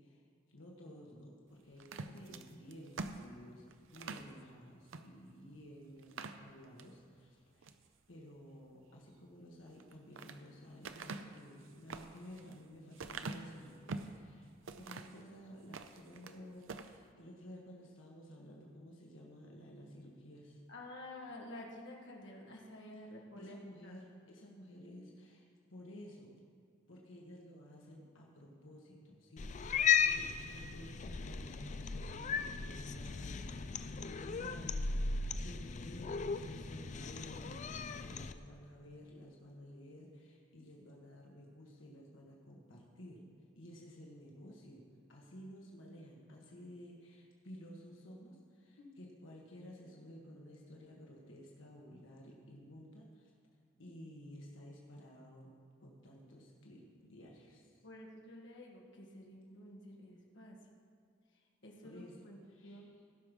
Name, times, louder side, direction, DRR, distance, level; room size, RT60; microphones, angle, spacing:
voice 1, 0.0-3.6 3.9-7.8 8.1-14.5 14.8-20.6 23.4-26.3 26.9-35.1 35.4-43.2 43.5-44.8 45.1-53.3 53.8-57.8 61.8-62.2 62.5-62.9, equal, 85° left, -2 dB, 1.6 m, -53 dB
sound 1, 1.8-4.3 4.9-5.1 5.4-5.5 6.0-6.9 7.4-7.9 9.7-10.4 10.8-14.2 14.7-15.2 15.6-16.4 16.6-16.9, right 4 dB, 85° right, 0.6 m, -45 dB
voice 2, 2.1-2.4 20.7-24.0 48.8-48.9 57.8-60.6 61.3-62.9, left 1 dB, 65° left, -1 dB, 1.7 m, -51 dB
Cat, 29.4-38.3, left 6 dB, 40° left, 0.4 m, -36 dB
16.5 x 6.2 x 5.3 m, 2.3 s
head